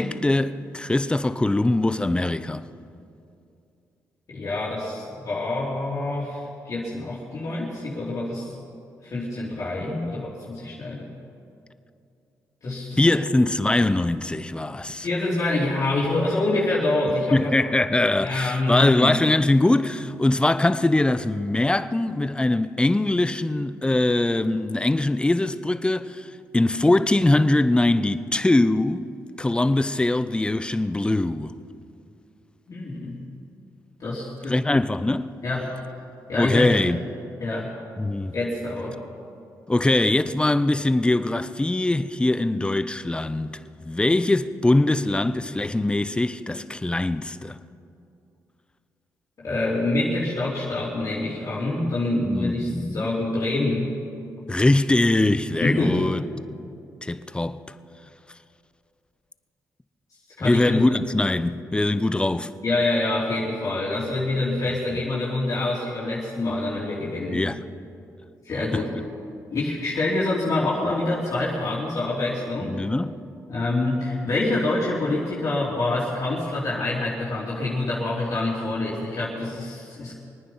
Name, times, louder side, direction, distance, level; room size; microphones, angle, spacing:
voice 1, 0.0-2.6 9.9-10.3 13.0-15.1 17.3-26.3 26.5-29.0 29.4-31.5 34.5-35.3 36.4-37.0 38.0-38.3 39.7-43.6 43.9-47.6 52.2-53.1 54.5-56.2 57.0-57.6 60.4-62.5 67.3-67.6 68.7-68.8 72.7-73.2, left 2 dB, 15° left, 0.7 m, -22 dB
voice 2, 4.3-8.5 9.0-11.1 12.6-13.2 15.0-17.5 18.2-19.2 32.7-33.3 34.0-34.6 35.4-35.7 36.3-36.7 37.4-37.7 38.3-39.0 49.4-53.9 55.6-56.0 60.4-60.8 62.6-67.4 68.4-69.0 69.5-72.8 73.5-80.1, left 2 dB, 55° left, 3.3 m, -26 dB
24.0 x 9.4 x 5.7 m
cardioid pair, 70°, 7 cm